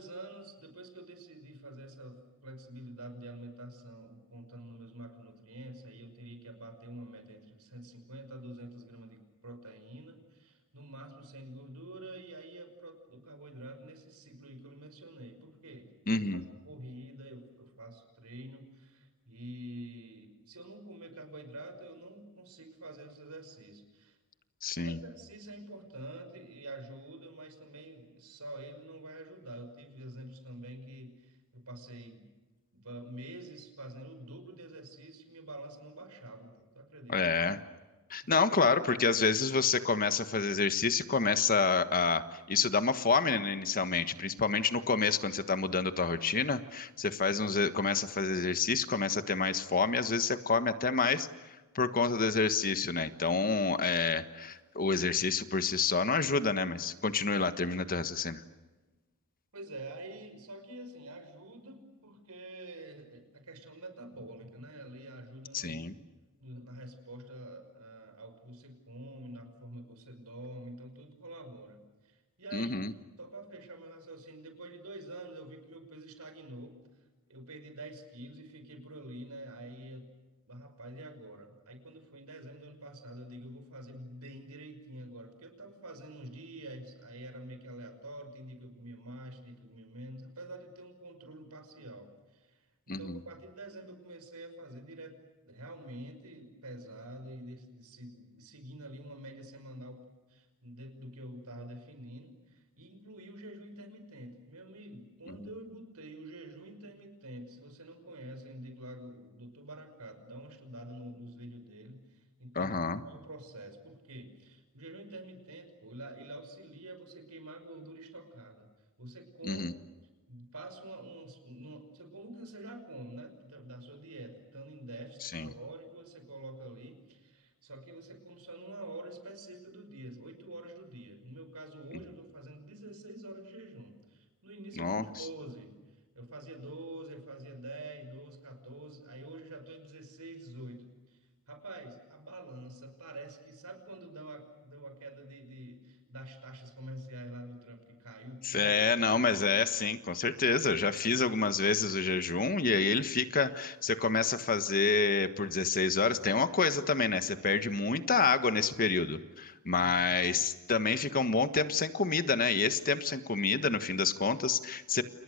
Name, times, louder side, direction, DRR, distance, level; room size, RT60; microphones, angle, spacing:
voice 1, 0.0-24.2 24.8-32.3 32.7-37.2 38.2-38.5 59.5-65.9 66.4-72.7 73.2-76.8 77.3-80.1 80.5-95.2 95.4-100.0 100.3-112.7 113.0-118.7 119.0-119.7 120.3-135.8 136.1-141.2 141.5-149.1 150.9-151.0 159.8-160.1, right 1 dB, 85° right, 8 dB, 5.8 m, -47 dB
voice 2, 16.1-16.4 24.6-25.0 37.1-37.6 38.1-51.3 51.7-58.4 65.5-65.9 72.5-72.9 92.9-93.2 105.3-105.4 112.5-113.0 119.4-119.7 125.2-125.5 134.8-135.0 148.4-165.0, left 4 dB, 40° left, 11 dB, 1.4 m, -28 dB
30.0 x 30.0 x 6.6 m, 1.2 s
head